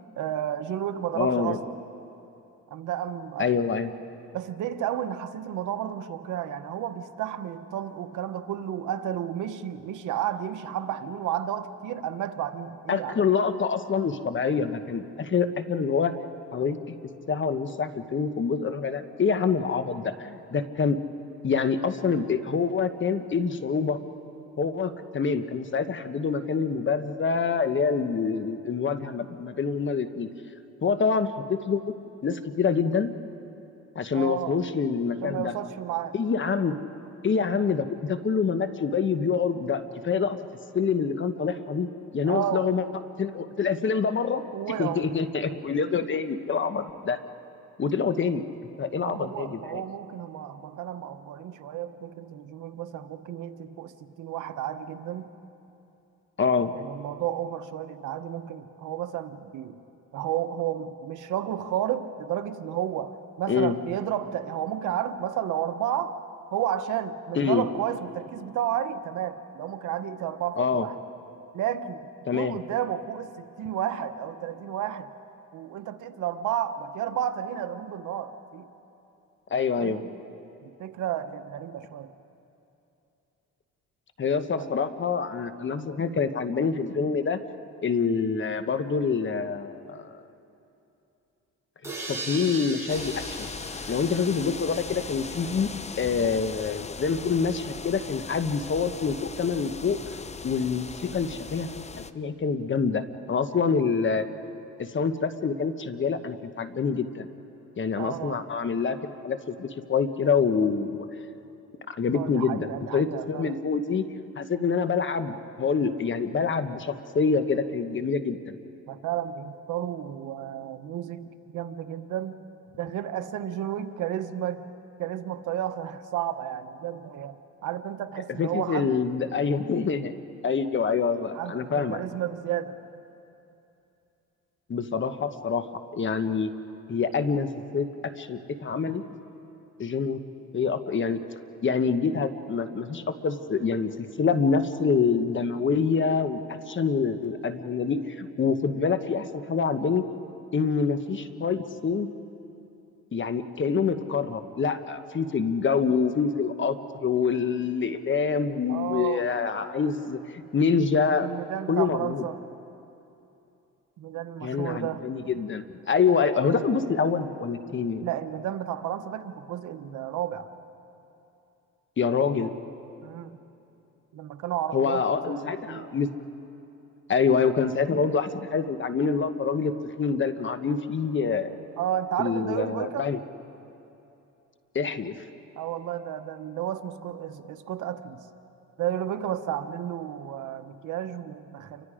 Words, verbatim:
آه جون ويك ما ضربش اه اصلا. قام ده قام ايوه ايوه. بس اتضايقت قوي ان حسيت الموضوع برضه مش واقعي، يعني هو بيستحمل الطلق والكلام ده كله وقتله ومشي مشي قعد يمشي حبه حلوين وعدى وقت كتير قام مات بعديها، ايه يا اخر عم؟ لقطه اصلا مش طبيعيه، لكن اخر اخر اللي هو حوالي الساعه ولا نص ساعه في الفيلم في الجزء الرابع ده، ايه يا عم العبط ده؟ ده كان يعني اصلا هو كان ايه الصعوبه؟ هو تمام كانوا ساعتها حددوا مكان المبارزه اللي هي ال- الواجهه ما ما بينهم هما الاثنين. هو طبعا حطيت له ناس كتيره جدا عشان ما اه يوصلوش عشان ما للمكان ده. يوصلش معاه. ايه يا عم، ايه يا عم ده ده كله ما ماتش وجاي بيقعد، ده كفايه لقطه السلم اللي كان طالعها دي، يعني هو طلعوا اه مره طلعوا- طلع السلم ده مره ووقعوا. ونزلوا تاني، ايه العبط ده؟ وطلعوا تاني، انت ايه العبط ده يا هو هو جدعان؟ ممكن هما هما فعلا مقفرين شوية في فكرة إن جون ويك مثلا ممكن يقتل فوق ستين واحد عادي جدا. يعني اه الموضوع أوفر شوية، لأن عادي ممكن هو مثلا بي هو هو مش رجل خارق لدرجة إن هو مثلا امم بيضرب ت- هو ممكن عارف مثلا لو أربعة، هو عشان متدرب امم كويس والتركيز بتاعه عالي تمام لو ممكن عادي يقتل أربعة في وقت واحد. اه لكن دول تمام. قدامه فوق الستين واحد أو التلاتين واحد، وأنت بتقتل أربعة ما في أربعة تانيين هيضربوك بالنار في. ايوه ايوه. الفكرة كانت غريبة شوية. هي اصلا الصراحه انا اصلا حاجه كانت عجباني في الفيلم ده، ال- برضو ال- تصميم مشاهد الاكشن. لو انت فاكر في الجزء الرابع كده كان في آه زي ما تقول مشهد كده كان قاعد بيصور من فوق كاميرا من فوق، والموسيقى اللي شغاله في الخلفيه كانت جامده. انا اصلا ال- الساوند تراكس اللي كانت شغاله انا كانت عجباني جدا، يعني انا اصلا اه عامل لها كده حاجات في سبوتيفاي كده اه وعجبتني دي جدا. حقيقة دي وطريقه حقيقة التصوير من فعلا. فوق دي حسيت ان انا بلعب بقول يعني بلعب بشخصيه كده، كانت جميله جدا. ففعلا بيختاروا آه، ميوزك جامدة جدا. ده غير أساسا جون ويك كاريزما كاريزما بطريقة صعبة يعني بجد. هي عارف أنت تحس إن هو فكره حد ال... ايوه ايوه ايوه انا حد فاهمك. كاريزما بزيادة. بصراحة بصراحة يعني هي أجمل سلسلة أكشن اتعملت جون ويك. هي أك... يعني يعني جيت هت- ما ما فيش أكتر س- يعني سلسلة بنفس الدموية والأكشن والأدرينالين. وخد بالك في أحسن حاجة عجباني، إن ما فيش فايت سين يعني كأنه متكرر، لا في في الجو وفي في القطر والإقلام اه وعايز نينجا، والميدان بتاع كله موجود. فرنسا، الميدان كان المشهور ده. عجباني جدا. ايوه ايوه، هو ده في الجزء الاول ولا التاني؟ لا الميدان بتاع فرنسا ده كان في الجزء الرابع. يا راجل. مم. لما كانوا هو عربيات اه آه، ساعتها فيه. مس... ايوه ايوه كان ساعتها برضه احسن حاجه كانت عاجباني اللقطه الراجل التخين ده اللي كانوا قاعدين فيه آه، اه انت في عارف ان ده يوري بويكا؟ البنك. احلف. اه والله ده ده اللي هو اسمه سكوت, سكوت اتكنز. ده يوري بويكا بس عاملين له آه، مكياج ومدخلين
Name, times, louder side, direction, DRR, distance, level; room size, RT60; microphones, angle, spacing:
voice 1, 0.2-1.7 2.7-3.5 4.3-13.2 34.1-34.6 35.2-36.2 42.3-42.7 44.5-45.0 49.0-55.3 56.7-59.7 60.1-66.2 66.5-71.0 71.5-72.1 72.3-75.1 75.5-78.7 79.5-80.1 80.6-82.1 84.6-84.7 108.0-108.4 112.1-113.5 118.9-122.4 122.8-124.7 125.0-128.9 131.3-132.8 158.7-159.2 161.0-162.4 164.0-165.1 168.0-170.5 173.0-173.4 174.1-175.9 181.8-183.1 185.5-188.2 188.8-191.8, right 10 dB, 80° right, 10 dB, 1.0 m, -32 dB
voice 2, 1.2-1.6 3.4-3.9 12.9-16.1 16.5-17.0 17.3-21.0 21.4-24.0 24.6-30.3 30.8-31.8 32.2-33.1 33.9-35.5 36.1-36.8 37.2-40.4 40.7-41.9 42.1-42.8 43.2-44.4 44.8-47.2 47.8-48.4 48.8-49.8 56.4-56.7 63.5-63.8 67.3-67.7 70.6-70.9 72.2-72.6 79.5-80.0 84.2-87.4 87.8-90.2 91.8-93.5 93.9-95.7 96.0-100.0 100.4-103.0 103.3-104.2 104.8-107.3 107.8-111.0 111.9-114.0 114.4-118.6 128.4-130.1 130.4-132.0 134.7-135.6 135.9-136.5 136.9-137.9 138.2-139.0 139.8-140.2 140.5-141.2 141.6-143.9 144.2-150.0 150.5-152.1 153.1-161.3 161.7-162.2 164.4-168.1 172.0-172.5 174.7-176.1 177.1-181.5 182.2-183.2 184.7-185.2, left 5 dB, 40° left, 10 dB, 1.2 m, -26 dB
sound 1, 91.8-95.6, right 2 dB, 10° right, 6.1 m, -39 dB
sound 2, 92.9-102.1, left 4 dB, 20° left, 0.7 m, -39 dB
29.5 x 24.5 x 5.0 m, 2.8 s
cardioid pair, 90°, 30 cm